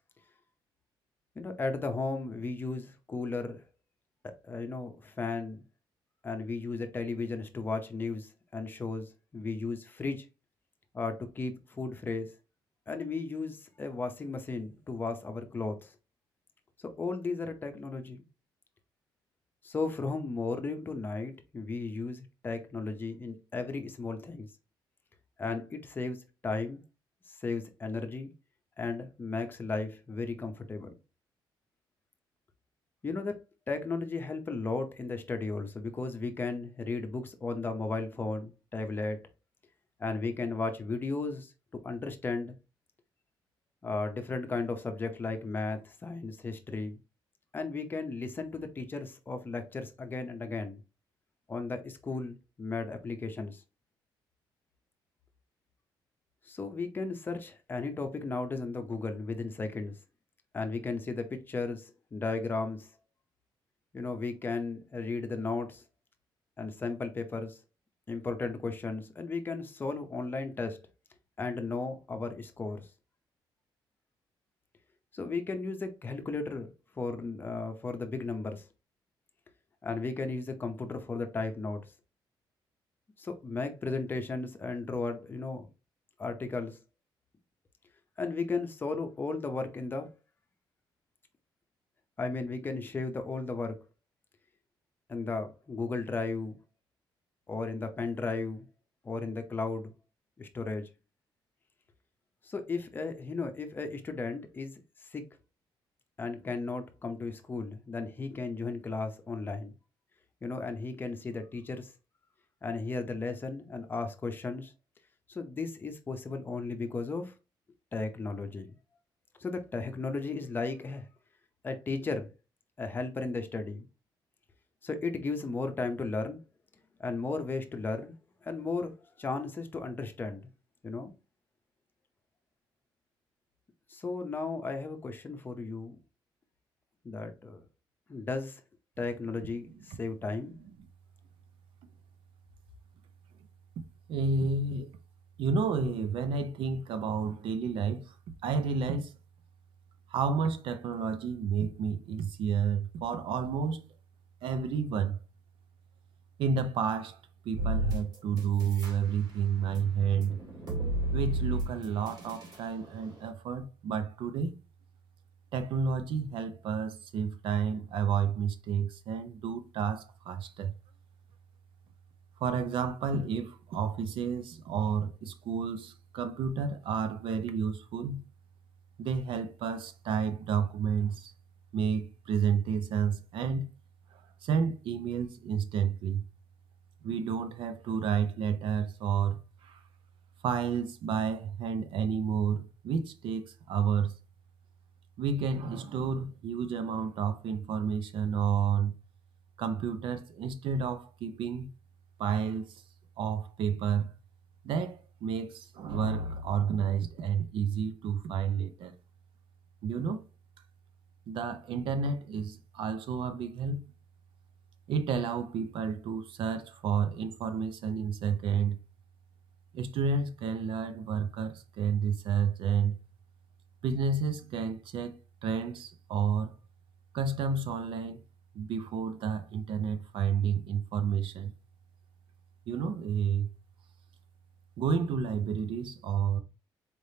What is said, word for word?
You know, at the home we use cooler, uh, uh, you know, fan, and we use the televisions to watch news and shows. We use fridge uh, to keep food fresh, and we use a washing machine to wash our clothes. So all these are a technology. So from morning to night, we use technology in every small things, and it saves time, saves energy, and makes life very comfortable. You know that technology help a lot in the study also, because we can read books on the mobile phone, tablet, and we can watch videos to understand uh, different kind of subjects like math, science, history, and we can listen to the teachers of lectures again and again on the school made applications. So we can search any topic nowadays on the Google within seconds, and we can see the pictures, diagrams. You know, we can read the notes and sample papers, important questions, and we can solve online test and know our scores. So we can use a calculator for uh, for the big numbers, and we can use a computer for the type notes. So make presentations and draw, you know, articles, and we can solve all the work in the. I mean, we can share the all the work in the Google Drive or in the pen drive or in the cloud storage. So if a, you know, if a student is sick and cannot come to school, then he can join class online, you know, and he can see the teachers and hear the lesson and ask questions. So this is possible only because of technology. So the technology is like a, a teacher, a helper in the study. So it gives more time to learn and more ways to learn and more chances to understand, you know. So now I have a question for you, that uh, does technology save time? Eh, you know, eh, when I think about daily life, I realize how much technology make me easier for almost everyone. In the past, people had to do everything by hand, which took a lot of time and effort. But today, technology help us save time, avoid mistakes, and do tasks faster. For example, if offices or schools computer are very useful, they help us type documents, make presentations and send emails instantly. We don't have to write letters or files by hand anymore, which takes hours. We can store huge amount of information on computers instead of keeping piles of paper. That makes work organized and easy to find later. You know, the internet is also a big help. It allows people to search for information in seconds. Students can learn, workers can research, and businesses can check trends or customs online before the internet finding information. You know, eh, going to libraries or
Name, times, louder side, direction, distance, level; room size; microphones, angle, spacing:
voice 1, 1.4-3.6 4.4-5.6 6.2-10.3 10.9-12.3 12.9-15.9 17.0-18.3 19.6-24.5 25.4-26.2 26.4-26.8 27.3-28.3 28.8-31.0 33.0-33.3 33.7-39.2 40.0-41.5 41.8-42.6 43.8-47.0 47.5-50.8 51.5-53.6 56.5-59.9 60.5-62.9 63.9-65.8 66.6-67.6 68.1-70.8 71.4-72.9 75.1-76.7 77.0-78.6 79.8-81.9 83.2-85.7 86.2-86.8 88.2-90.1 92.2-93.7 95.1-96.6 97.5-98.7 99.0-99.9 100.4-100.9 102.4-105.2 106.2-109.7 110.4-111.9 112.6-114.7 115.3-117.3 117.9-118.7 119.4-121.1 121.6-122.3 122.8-123.9 124.8-126.4 127.0-128.1 128.4-130.4 130.8-131.1 133.9-136.0 137.0-137.6 138.1-138.6 139.0-140.5, left 3 dB, 25° left, 0.6 m, -35 dB
voice 2, 144.1-145.0 145.4-148.1 148.4-149.2 150.1-153.8 154.4-155.2 156.4-157.2 157.4-160.4 161.1-164.6 165.5-170.7 172.4-178.2 179.0-181.3 181.7-183.7 184.4-186.2 187.0-189.8 190.4-194.1 195.2-198.9 199.6-201.7 202.2-202.7 203.2-204.1 204.6-208.9 209.8-210.2 211.3-213.8 214.9-218.8 219.7-223.0 223.8-226.5 227.1-228.2 228.5-231.5 232.7-233.5 234.8-236.4, right 6 dB, 85° right, 0.6 m, -30 dB
sound 1, 157.6-158.9 159.3-162.6, right 1 dB, 50° right, 1.7 m, -33 dB
4.3 x 3.4 x 2.7 m
cardioid pair, 165°, 9 cm